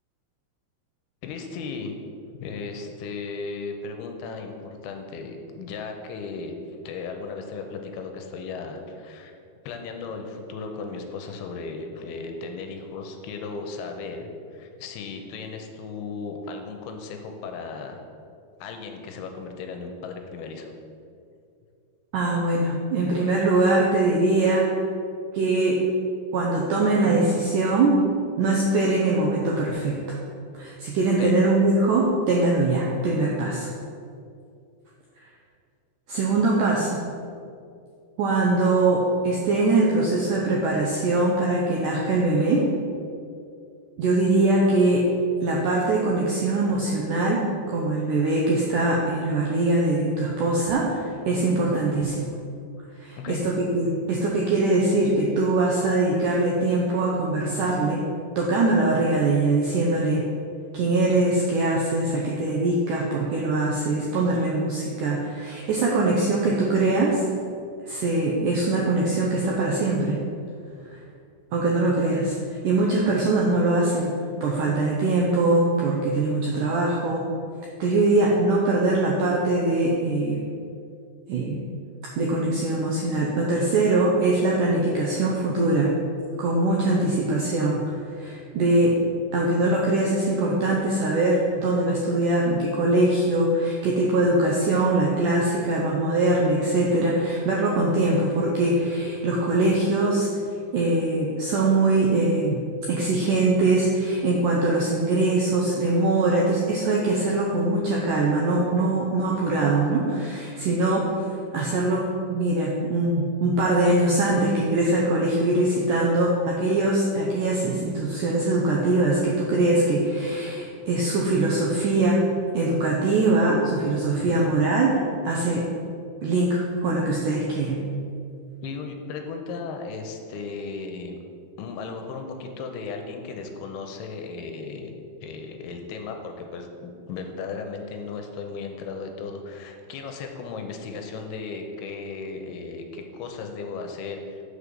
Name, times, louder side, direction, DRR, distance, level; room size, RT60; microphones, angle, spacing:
voice 1, 1.2-2.0 2.3-6.6 6.8-9.4 9.6-18.0 18.6-20.7 31.2-31.3 53.2-53.5 124.1-124.4 128.6-131.2 131.6-134.9 135.2-144.4, left 4 dB, 80° left, 4 dB, 2.6 m, -36 dB
voice 2, 22.1-24.7 25.3-25.8 26.3-28.0 28.4-30.2 30.5-33.7 36.1-37.0 38.2-42.7 44.0-45.0 45.4-47.4 47.7-52.3 53.0-58.0 58.4-60.3 60.7-67.3 67.9-70.2 70.9-71.0 71.5-74.1 74.4-77.3 77.8-80.4 81.3-81.7 82.2-85.9 86.4-88.9 89.3-100.3 100.7-102.6 102.9-111.1 111.5-122.2 122.5-125.0 125.3-125.7 126.2-127.8, right 2 dB, 90° right, -3 dB, 1.8 m, -22 dB
6.3 x 4.9 x 6.7 m, 2.4 s
omnidirectional pair, 4.6 m